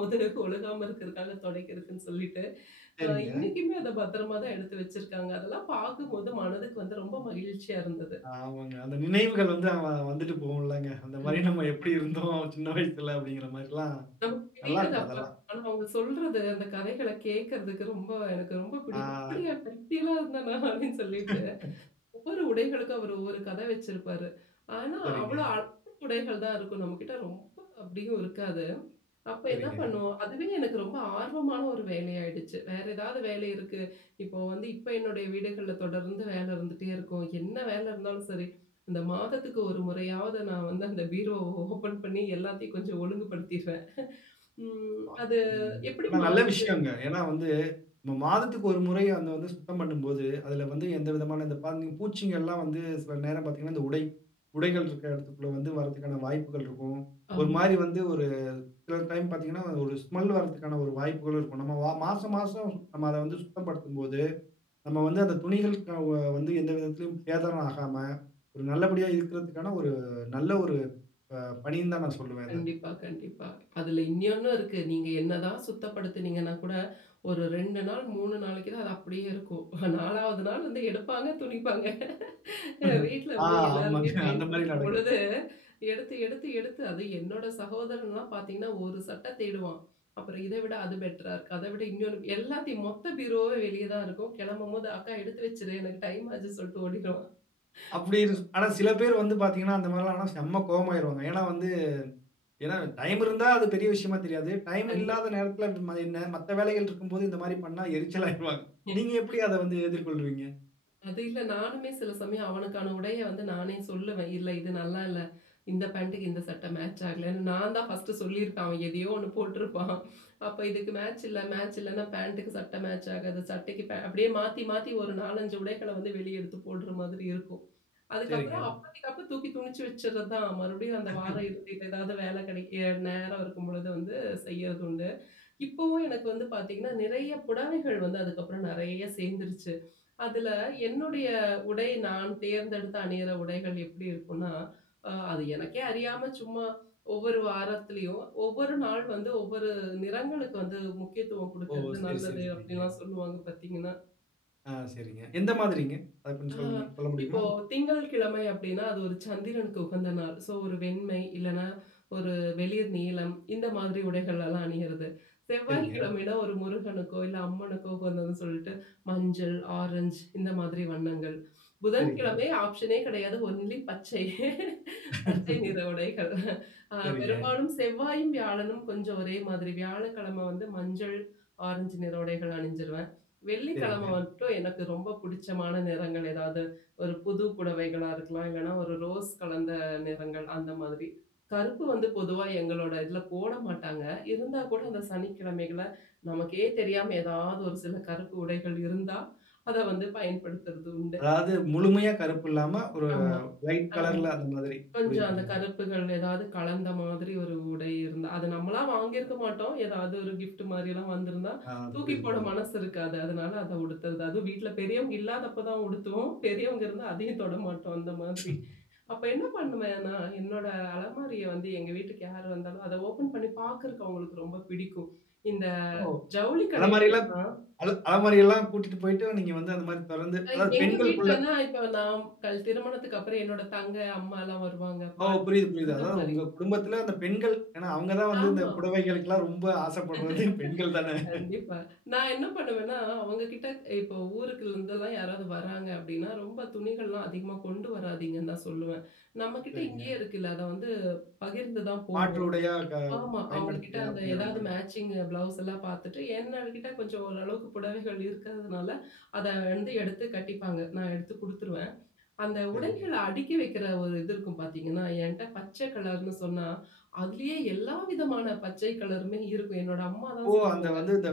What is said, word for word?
முதுகுக்கு ஒழுகாம இருக்கிறதுக்காக துடைக்கிறதுக்குன்னு சொல்லிட்டு, அ சரிங்க. இன்னைக்குமே அத பத்திரமா தான் எடுத்து வச்சிருக்காங்க. அதெல்லாம் பார்க்கும்போது மனதுக்கு வந்து ரொம்ப மகிழ்ச்சியா இருந்தது. ஆமாங்க. அந்த நினைவுகள் வந்து அவ வந்துட்டு போகும்லங்க. அந்த மாரி ம். நம்ம எப்படி இருந்தோம் சின்ன வயசுல அப்படிங்கிற மாரிலாம் நமக்கு தெரியாது நல்லாருக்கும் அப்ப. அதெல்லாம். ஆனா அவங்க சொல்றது, அந்த கதைகள கேட்கறதுக்கு ரொம்ப எனக்கு ரொம்ப பிடிக்கும். ஆ "அப்படியா இப்படியெல்லாம் இருந்தேனா?" அப்படின்னு சொல்லிட்டு. ஒவ்வொரு உடைகளுக்கும் அவரு ஒவ்வொரு கதை வச்சிருப்பாரு. ஆனா சரிங்க, அவ்வளோ அழகான உடைகள் தான் இருக்கும். நம்மகிட்ட ரொம்ப அப்படியும் இருக்காது. அப்ப என்ன சரிங்க. பண்ணுவோம், அதுவே எனக்கு ரொம்ப ஆர்வமான ஒரு வேலையாயிடுச்சு. வேற ஏதாவது வேலை இருக்கு. இப்போ வந்து இப்ப என்னுடைய வீடுகள்ல தொடர்ந்து வேலை இருந்துட்டே இருக்கும். என்ன வேலை இருந்தாலும் சரி, இந்த மாதத்துக்கு ஒரு முறையாவது நான் வந்து அந்த பீரோவ ஓப்பன் பண்ணி எல்லாத்தையும் கொஞ்சம் ஒழுங்குபடுத்திருவேன். ம் அ அது ம். எப்படி ஆனா நல்ல மாறுது? விஷயங்க. ஏன்னா வந்து நம்ம மாதத்துக்கு ஒரு முறை அந்த வந்து சுத்தம் பண்ணும்போது, அதுல வந்து எந்த விதமான இந்த பாருங்க பூச்சிங்கள்லாம் வந்து சில நேரம் பார்த்தீங்கன்னா, இந்த உடை உடைகள் இருக்க இடத்துக்குள்ள வந்து வரதுக்கான வாய்ப்புகள் இருக்கும். ஒரு ஆமா. மாரி வந்து ஒரு சில டைம் பார்த்தீங்கன்னா, ஒரு ஸ்மெல் வரதுக்கான ஒரு வாய்ப்புகளும் இருக்கும். நம்ம வா மாசம் மாசம் நம்ம அத வந்து சுத்தப்படுத்தும்போது, நம்ம வந்து அந்த துணிகள் க வ வந்து எந்த விதத்திலயும் சேதாரம் ஆகாம, ஒரு நல்லபடியா இருக்கிறதுக்கான ஒரு நல்ல ஒரு அ பணின்னு தான் நான் சொல்லுவேன் இத. கண்டிப்பா, கண்டிப்பா. அதுல இன்னொன்னும் இருக்கு. நீங்க என்னதான் சுத்தப்படுத்துனீங்கன்னா கூட, ஒரு ரெண்டு நாள், மூணு நாளைக்கு தான் அது அப்படியே இருக்கும். நாலாவது நாள் வந்து எடுப்பாங்க, துணிப்பாங்க. வீட்ல ஆ வந்து எல்லாருமே ஆமாங்க. அந்த மாரி பயன்படுத்தும் நடக்கும். பொழுது, எடுத்து, எடுத்து, எடுத்து அது என்னோட சகோதரன்லாம் பார்த்தீங்கன்னா, ஒரு சட்டை தேடுவான். அப்புறம் இத விட அது பெட்டரா இருக்கு. அத விட இன்னொன்னு எல்லாத்தையும் மொத்த பீரோவே வெளிய தான் இருக்கும். கிளம்பும்போது, "அக்கா எடுத்து வச்சுரு, எனக்கு டைம் ஆச்சு" சொல்லிட்டு ஓடிருவான். அப்படி இரு ஆனா சில பேர் வந்து பார்த்தீங்கன்னா, அந்த மாரிலாம் ஆனா செம்ம கோவமாயிருவாங்க. ஏன்னா வந்து ஏன்னா டைம் இருந்தா அது பெரிய விஷயமா தெரியாது. டைம் இல்லாத கண்டிப்பா. நேரத்தில ம என்ன மத்த வேலைகள் இருக்கும்போது இந்த மாரி பண்ணா எரிச்சலாயிருவாங்க. நீங்க எப்படி அத வந்து எதிர்கொள்வீங்க? அது இல்ல. நானுமே சில சமயம் அவனுக்கான உடைய வந்து நானே சொல்லுவேன். "இல்ல இது நல்லா இல்ல. இந்த பேண்ட்டுக்கு இந்த சட்டை மேட்ச் ஆகலன்னு" நான் தான் ஃபர்ஸ்ட்டு சொல்லியிருப்பேன். அவன் எதையோ ஒண்ணு போட்டிருப்பான். அப்ப இதுக்கு மேட்ச் இல்ல, மேட்ச் இல்லன்னா பேண்ட்டுக்கு சட்டை மேட்ச் ஆகாது. சட்டைக்கு பே அப்படியே மாத்தி மாத்தி ஒரு நாலு, அஞ்சு உடைகள வந்து வெளிய எடுத்து போடுற மாதிரி இருக்கும். அதுக்கப்புறம் சரிங்க. அப்பதைக்கு அப்ப தூக்கி துணிச்சு வச்சுறது தான். மறுபடியும் அந்த வார இறுதியில ஏதாவது வேலை கிடைக்க நேரம் இருக்கும் பொழுது வந்து செய்யறது உண்டு. இப்பவும் எனக்கு வந்து பார்த்தீங்கன்னா, நிறைய புடவைகள் வந்து அதுக்கப்புறம் நெறைய சேர்ந்துருச்சு. அதுல என்னுடைய உடை நான் தேர்ந்தெடுத்து அணியிற உடைகள் எப்படி இருக்கும்னா, அ அது எனக்கே அறியாம சும்மா ஒவ்வொரு வாரத்திலயும், ஒவ்வொரு நாள் வந்து ஒவ்வொரு நிறங்களுக்கு வந்து முக்கியத்துவம் ஓ! குடுக்கறது சரி, நல்லது சரி, சரிங்க. அப்படின்லாம் சொல்லுவாங்க பார்த்தீங்கன்னா. ஆ சரிங்க. எந்த மாதிரிங்க? அத கொஞ்சம் ஆ சொல் சொல்ல இப்போ முடியுமா? திங்கட்கிழமை அப்படின்னா, அது ஒரு சந்திரனுக்கு உகந்த நாள். ஸோ ஒரு வெண்மை இல்லன்னா ஒரு வெளிர் நீலம் இந்த மாதிரி உடைகளெல்லாம் அணியிறது. சரிங்க. செவ்வாய்க்கிழமைனா ஒரு முருகனுக்கோ, இல்ல அம்மனுக்கோ உகந்ததுன்னு சொல்லிட்டு மஞ்சள், ஆரஞ்சு இந்த மாதிரி வண்ணங்கள். சரிங்க. புதன்கிழமை ஆப்ஷனே கிடையாது. ஒன்லி பச்சை. பச்சை நிற உடைகள். அ சரிங்க. பெரும்பாலும் செவ்வாயும், வியாழனும் கொஞ்சம் ஒரே மாதிரி. வியாழக்கிழமை வந்து மஞ்சள், ஆரஞ்சு நிற உடைகள் அணிஞ்சிருவேன். வெள்ளிக்கிழமை சரிங்க. மட்டும் எனக்கு ரொம்ப பிடிச்சமான நிறங்கள் ஏதாவது ஒரு புது புடவைகளா இருக்கலாம். இல்லன்னா ஒரு ரோஸ் கலந்த நிறங்கள் அந்த மாதிரி. கருப்பு வந்து பொதுவா எங்களோட இதுல போட மாட்டாங்க. இருந்தா கூட அந்த சனிக்கிழமைகள்ல நமக்கே தெரியாம ஏதாவது ஒரு சில கருப்பு உடைகள் இருந்தா, அத வந்து பயன்படுத்துறது உண்டு. அதாவது முழுமையா கருப்பு இல்லாம ஒரு ஆமா. லைட் ஆ. கலர்ல அந்த மாதிரி. கொஞ்சம் அந்த புரியுதுங்க. கருப்புகள் ஏதாவது கலந்த மாதிரி ஒரு உடை இருந்தா, அது நம்மளா வாங்கியிருக்க மாட்டோம். ஏதாவது ஒரு கிஃப்ட் மாரிலாம் வந்திருந்தா, ஆ தூக்கி புரியுது, போட புரியுது. மனசு இருக்காது. அதனால அத உடுத்துறது. அதுவும் வீட்ல பெரியவங்க இல்லாதப்ப தான் உடுத்துவோம். பெரியவங்க இருந்தா அதையும் தொட மாட்டோம் அந்த மாதிரி. அப்ப என்ன பண்ணுவேன்னா, என்னோட அலமாரிய வந்து எங்க வீட்டுக்கு யார் வந்தாலும் அத ஓப்பன் பண்ணி பார்க்கறக்கு அவங்களுக்கு ரொம்ப பிடிக்கும். இந்த ஓ! ஜவுளி அலமாரியெல்லாம் கடைகளுக்குலாம் அல அலமாரியெல்லாம் கூட்டிட்டு போயிட்டு நீங்க வந்து அந்த மாரி தொறந்து அ அதாவது எங்க பெண்களுக்குள்ள வீட்லன்னா, இப்ப நான் கல் திருமணத்துக்கு அப்புறம் என்னோட தங்க, அம்மாலாம் வருவாங்க. ஓ! பாட்டி புரியுது, புரியுது. அந்த அதாவது மாரி. உங்க குடும்பத்தில அந்த பெண்கள் ஏன்னா அவங்க தான் வந்து இந்த ஆமா. புடவைகளுக்கெல்லாம் ரொம்ப ஆசைப்படுறது பெண்கள் தானே. கண்டிப்பா. நான் என்ன பண்ணுவேன்னா, அவங்க கிட்ட இப்போ ஊருக்கு இருந்தெல்லாம் யாராவது வராங்க அப்டின்னா, ரொம்ப துணிகள்லாம் அதிகமா கொண்டு வராதீங்கன்னு தான் சொல்லுவேன். நம்ம கிட்ட சரிங்க. இங்கேயே இருக்குல்ல, அத வந்து பகிர்ந்து தான் மாற்று போடுவோம். உடையா க ஆமா. அவங்க கிட்ட பயன்படுத்திக்க அந்த அப்படிங்கிற ஏதாவது மாரி. மேட்சிங் பிளவுஸ் எல்லாம் பார்த்துட்டு, என்னகிட்ட கொஞ்சம் ஓரளவுக்கு புடவைகள் இருக்கிறதுனால, அத வந்து எடுத்து கட்டிப்பாங்க. நான் எடுத்து குடுத்துருவேன். அந்த சரிங்க. உடைகள அடுக்கி வைக்கிற ஒரு இது இருக்கும் பார்த்தீங்கன்னா, என்ட்ட பச்சை கலர்ன்னு சொன்னா, அதிலேயே எல்லா விதமான பச்சை கலருமே இருக்கும். என்னோட அம்மா ஓ! தான் அந்த சொல்லுவாங்க. வந்து இந்த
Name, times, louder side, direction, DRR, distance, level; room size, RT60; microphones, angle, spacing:
voice 1, 0.0-8.2 11.2-11.4 14.2-15.1 15.5-21.6 22.3-24.3 24.7-25.6 26.0-27.5 27.7-28.8 29.3-38.5 38.9-46.7 57.3-57.8 72.5-89.8 90.2-97.3 97.7-98.0 104.9-105.1 108.9-109.0 111.0-115.3 115.7-127.6 128.1-128.7 129.0-139.8 140.2-144.7 145.0-146.8 147.1-154.0 156.5-156.9 157.2-181.3 181.6-183.1 183.4-186.7 187.0-191.1 191.5-199.3 199.7-201.2 203.1-203.4 203.9-204.3 204.9-218.5 219.1-225.0 225.4-226.1 226.3-227.6 230.5-235.3 235.8-236.3 238.3-238.9 240.1-240.4 241.2-252.4 253.1-261.9 262.4-271.0, left 2 dB, 35° left, 2 dB, 0.7 m, -33 dB
voice 2, 3.0-3.5 8.2-14.0 14.6-15.3 18.9-19.4 21.3-21.4 25.0-25.5 29.5-29.9 45.1-45.2 45.5-45.8 46.1-47.7 48.0-54.1 54.5-57.0 57.4-58.6 58.9-64.3 64.8-68.2 68.5-70.9 71.3-72.6 82.8-83.0 83.4-84.9 97.9-102.1 102.6-108.6 108.9-110.5 128.3-128.7 131.1-131.4 151.7-152.9 154.6-156.0 156.2-157.5 165.7-166.0 172.0-172.3 175.1-175.5 177.0-177.5 183.7-184.1 201.2-204.8 205.1-205.5 211.6-212.2 218.5-218.6 225.9-226.2 226.8-227.2 227.8-231.4 235.2-241.4 249.7-250.1 252.1-253.2 253.5-254.6 262.7-262.9 270.4-271.3, equal, 5° left, 2 dB, 1.1 m, -29 dB
3.7 x 3.6 x 3.7 m, 0.35 s
head